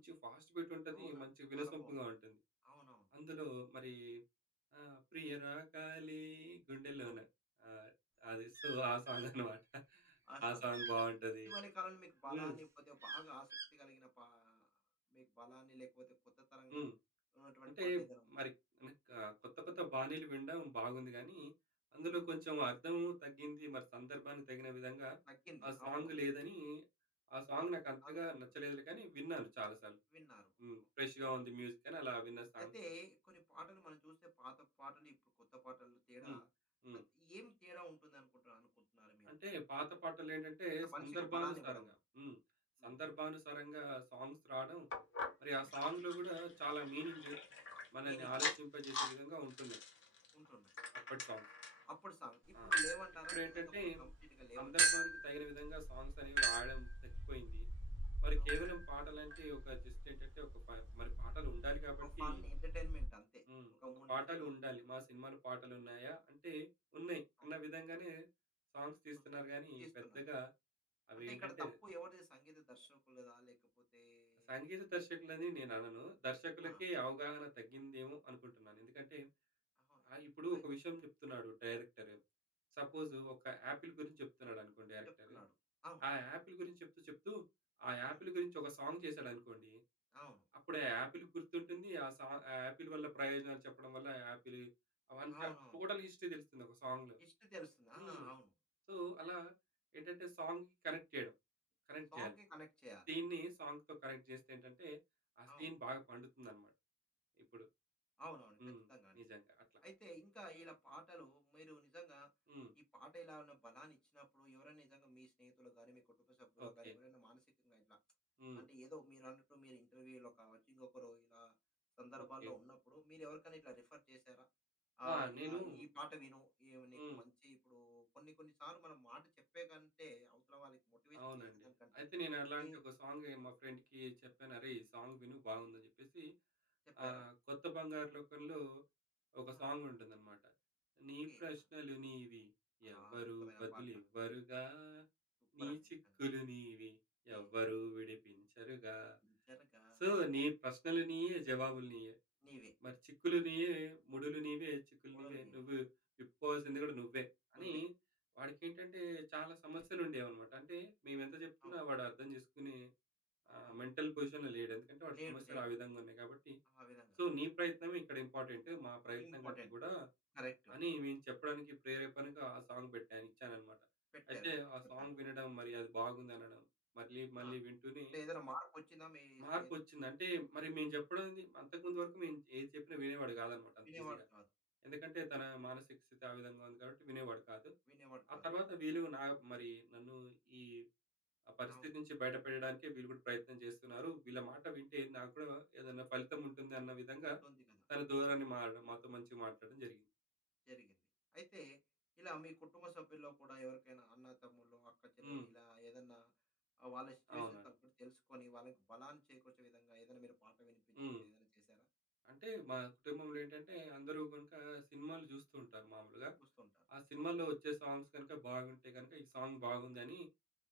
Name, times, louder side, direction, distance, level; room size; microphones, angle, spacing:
voice 1, 0.0-2.3 3.1-4.2 4.7-7.2 7.6-7.9 8.2-9.6 9.9-10.1 10.4-11.5 12.3-12.5 16.7-16.9 17.8-18.0 18.3-18.5 18.8-19.3 19.7-21.5 21.9-25.2 25.6-26.8 27.3-30.0 30.6-32.7 36.2-36.4 36.8-37.0 39.2-41.7 42.2-42.4 42.8-44.9 45.4-47.4 47.9-49.8 51.1-51.4 52.6-52.7 53.3-54.1 54.6-56.9 57.3-57.6 58.2-59.8 60.1-62.3 63.5-63.7 64.1-66.7 66.9-68.3 68.7-69.8 70.1-70.5 71.1-71.7 74.5-79.3 80.1-82.2 82.8-85.4 86.0-86.7 87.0-87.4 87.8-89.8 90.7-94.7 95.1-97.2 98.0-98.3 98.9-99.5 99.9-101.3 101.9-102.3 103.1-105.0 105.4-106.7 107.5-107.7 108.6-108.8 109.1-109.4 112.5-112.7 116.6-116.9 118.4-118.6 122.4-122.5 125.0-125.8 126.9-127.2 131.1-131.7 131.9-134.1 134.4-136.3 137.0-138.8 139.3-140.4 141.0-142.5 142.8-145.0 145.5-145.8 146.2-147.0 147.3-149.2 150.0-152.1 152.8-152.9 153.2-155.9 156.4-157.3 157.5-157.9 158.4-162.9 163.5-166.6 167.2-169.5 169.8-170.0 170.7-173.8 174.3-176.6 177.0-178.2 179.4-184.1 184.8-185.8 186.2-187.7 188.3-190.8 191.6-197.4 197.9-200.0 205.2-205.5 207.3-207.6 211.0-211.3 212.2-216.3 216.9-220.3, right 2 dB, 50° right, 0.8 m, -45 dB
voice 2, 0.9-1.3 1.5-1.9 2.6-3.1 7.0-7.2 10.3-10.6 11.4-14.7 15.1-16.9 17.3-18.2 22.1-22.2 25.3-26.2 27.5-27.7 28.0-28.2 30.1-30.5 32.6-36.5 36.9-39.3 40.8-41.9 42.8-43.0 45.6-45.7 48.0-48.5 50.3-50.7 51.9-54.7 58.4-58.6 62.0-63.4 63.8-64.5 69.1-69.2 69.8-70.2 71.1-73.6 73.9-74.5 76.6-76.8 79.9-80.0 80.5-80.6 85.0-85.5 85.8-86.0 88.0-88.2 90.1-90.4 95.3-95.8 97.2-98.5 102.1-103.1 105.5-105.7 108.2-108.6 108.9-109.2 109.8-112.3 112.8-118.0 118.5-121.5 122.0-124.5 125.0-129.3 129.5-132.0 132.6-132.8 136.9-137.2 139.5-139.7 141.3-141.4 142.8-143.8 145.6-145.9 147.3-147.5 148.9-149.1 149.5-150.0 152.4-152.7 155.1-155.6 157.6-157.8 161.6-161.8 163.6-163.9 165.1-165.7 166.7-167.2 169.2-169.7 170.4-170.8 174.1-174.6 175.0-175.1 177.4-177.6 178.1-179.7 183.9-184.5 187.9-188.4 191.7-191.9 197.2-197.5 200.7-201.0 201.3-201.8 202.2-206.3 206.8-211.8 216.4-216.8 217.1-217.3, equal, 5° left, 0.7 m, -55 dB
sound 1, 8.5-8.8 9.1-9.3 10.7-11.0 11.5-11.6 13.0-13.7, right 4 dB, 15° right, 0.3 m, -46 dB
sound 2, 44.9-47.9 48.3-49.2 49.5-51.8 52.3-52.4 52.7-52.8 53.4-53.5, left 4 dB, 70° left, 0.8 m, -45 dB
sound 3, 52.6-54.1 54.8-63.1, right 2 dB, 90° right, 0.6 m, -40 dB
2.2 x 2.1 x 2.8 m
head